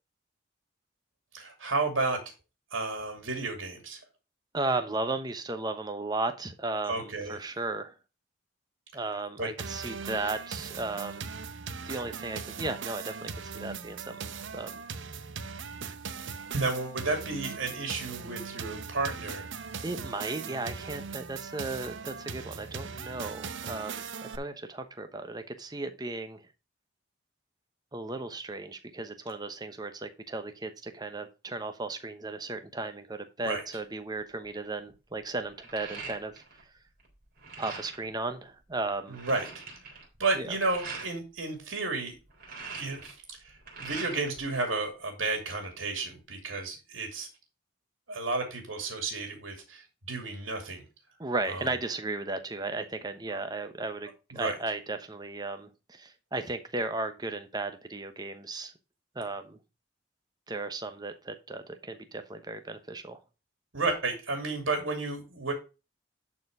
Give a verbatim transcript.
How about, um, video games? Um, love them. Used to love them a lot, um, for Okay. sure. Um, I But could see that. Um, the only thing I could, yeah, no, I definitely could see that being something. Um, now would that be an issue with your partner? it might, yeah. I can't. That, that's a that's a good one. I don't know. Um, I probably have to talk to her about it. I could see it being a little strange because it's one of those things where it's like we tell the kids to kind of turn off all screens at a certain time and go to bed. Right. So it'd be weird for me to then like send them to bed and kind of pop a screen on. Um, Right. But, yeah. you know, in in theory, you video games do have a a bad connotation because it's a lot of people associate it with doing nothing. Right, and I Um, disagree with that too. I, I think I yeah, I I would ag- I, right. I definitely um I think there are good and bad video games. Um, there are some that that uh, that can be definitely very beneficial. Right. I mean, but when you what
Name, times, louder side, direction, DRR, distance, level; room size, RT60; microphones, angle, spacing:
voice 1, 1.3-2.2 2.7-4.0 6.9-7.4 9.4-9.5 16.5-19.5 33.4-33.6 39.1-39.6 40.2-42.1 42.8-43.2 43.4-47.3 48.1-50.8 51.5-51.7 54.3-54.5 63.7-65.5, right 3 dB, 90° right, 4 dB, 2.6 m, -32 dB
voice 2, 4.5-7.9 8.9-11.3 11.9-14.8 19.8-26.4 27.9-36.4 37.6-39.2 40.3-40.6 51.2-54.1 54.3-58.7 59.1-59.6 60.5-63.2, right 2 dB, 20° right, 8 dB, 1.0 m, -35 dB
sound 1, 9.6-24.4, right 5 dB, 70° right, 0.8 m, -39 dB
sound 2, 34.2-34.5 34.9-36.6 36.9-38.1 38.6-38.7 38.9-41.1 42.1-44.4 44.7-45.6, right 4 dB, 50° right, 3.6 m, -43 dB
11.0 x 4.5 x 4.9 m, 0.30 s
head